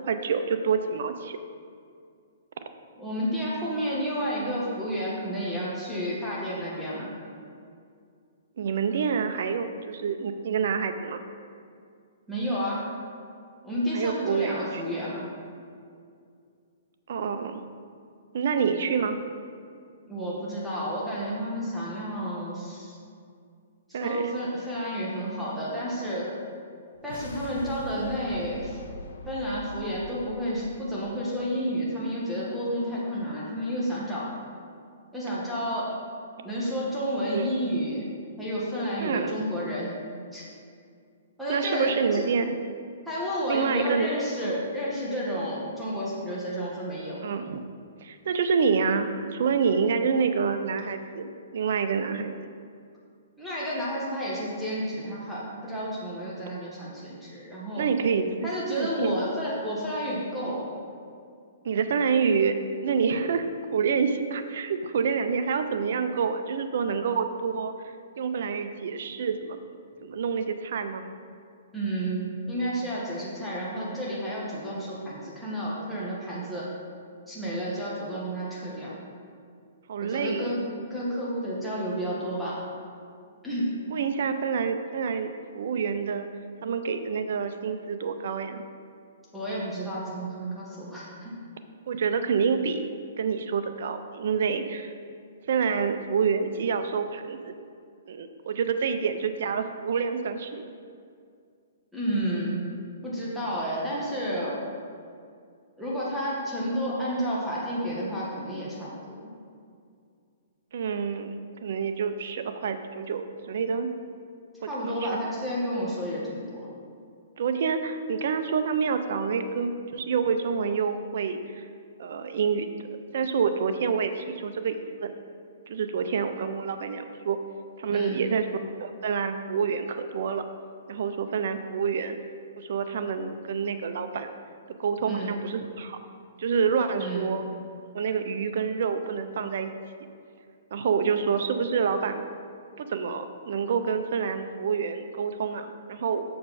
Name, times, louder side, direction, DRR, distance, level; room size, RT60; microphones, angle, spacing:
voice 1, 0.0-1.4 8.6-11.2 13.9-14.8 17.1-17.6 18.3-19.2 23.9-24.3 37.3-37.5 39.0-39.4 41.5-42.5 43.5-44.1 44.4-44.6 47.2-47.7 48.0-52.3 57.7-58.5 58.8-59.2 61.6-69.6 70.0-71.1 79.9-80.5 83.9-86.3 86.6-88.6 91.9-92.9 93.2-94.9 95.5-97.5 98.1-100.7 110.7-111.3 111.6-113.9 114.8-115.1 117.4-121.7 122.0-122.7 123.1-125.1 125.7-127.4 127.8-128.4 128.8-130.4 130.9-132.1 132.6-134.3 134.8-136.0 136.4-137.4 137.9-139.7 140.7-142.2 142.8-146.2, right 6 dB, 65° right, 8 dB, 0.5 m, -27 dB
voice 2, 3.0-7.1 12.3-12.9 13.6-15.3 20.1-23.0 23.9-26.3 27.0-28.8 29.2-34.3 35.1-35.9 36.4-38.0 38.4-39.9 40.3-40.4 41.4-42.2 43.1-47.3 53.4-57.9 58.4-60.7 71.7-76.7 77.3-79.0 80.0-82.6 83.4-83.7 89.3-91.3 101.9-102.6 103.0-104.6 105.8-108.9 109.2-109.3 114.6-116.7 127.9-128.2 135.1-135.3 137.0-137.3, equal, ahead, -8 dB, 1.4 m, -31 dB
sound 1, 26.9-31.5, equal, 75° left, 1.0 m, -43 dB
6.8 x 6.3 x 4.1 m, 2.3 s
hypercardioid pair, 150°, 0 cm